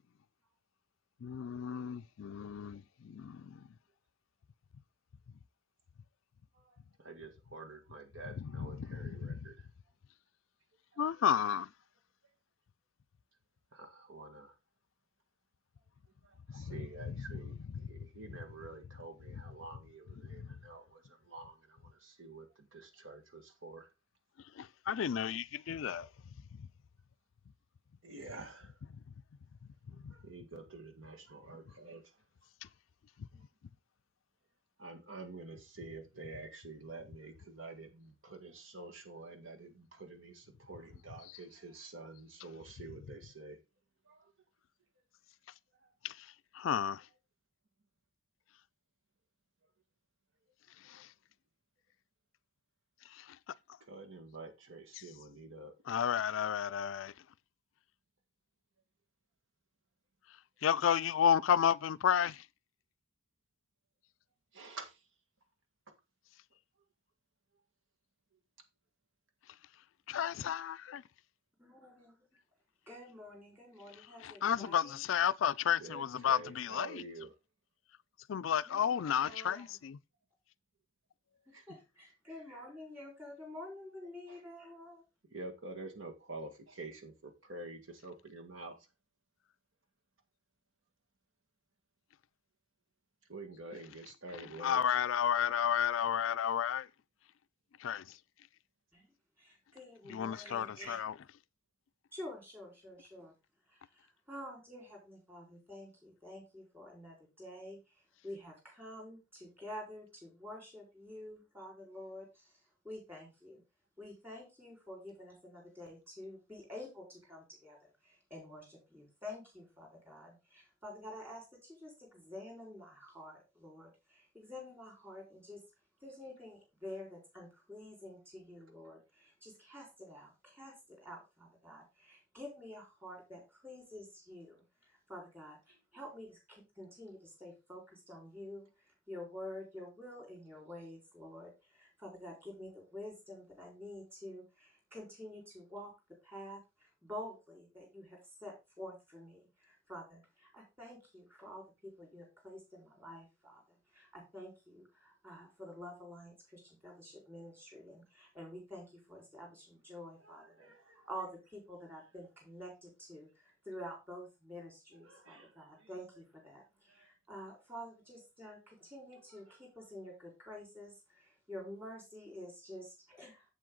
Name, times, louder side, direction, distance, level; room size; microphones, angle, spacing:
voice 1, 1.2-3.7 8.4-9.4 11.0-11.7 16.5-17.2 20.2-20.6 24.5-26.1 29.9-30.1 33.2-33.3 46.0-47.1 50.8-51.1 53.0-53.4 55.9-57.1 60.3-62.5 70.1-71.0 74.2-77.0 78.3-80.0 94.6-96.9 97.8-98.2 100.1-101.1, left 8 dB, 70° left, 0.3 m, -32 dB
voice 2, 6.5-9.7 10.9-11.0 13.7-14.6 15.8-15.9 16.2-23.9 28.0-28.8 29.9-32.2 33.3-33.5 34.8-43.6 44.0-44.3 45.8-45.9 49.6-49.7 50.8-51.0 53.8-55.7 64.5-65.1 65.9-66.0 68.3-68.4 75.8-77.3 81.5-81.7 82.3-82.4 84.3-84.4 85.3-88.9 93.3-95.0 160.2-161.1 164.9-165.9 166.9-167.1 169.3-169.6, right 2 dB, 70° right, 1.7 m, -49 dB
voice 3, 71.6-72.2 72.9-75.0 78.7-79.6 81.7-85.0 98.9-99.1 99.4-101.0 102.1-103.3 103.7-107.8 108.2-112.6 112.8-113.6 114.0-125.6 126.0-138.7 139.1-145.9 146.2-173.5, left 1 dB, 10° right, 4.5 m, -49 dB
7.9 x 7.6 x 3.9 m
head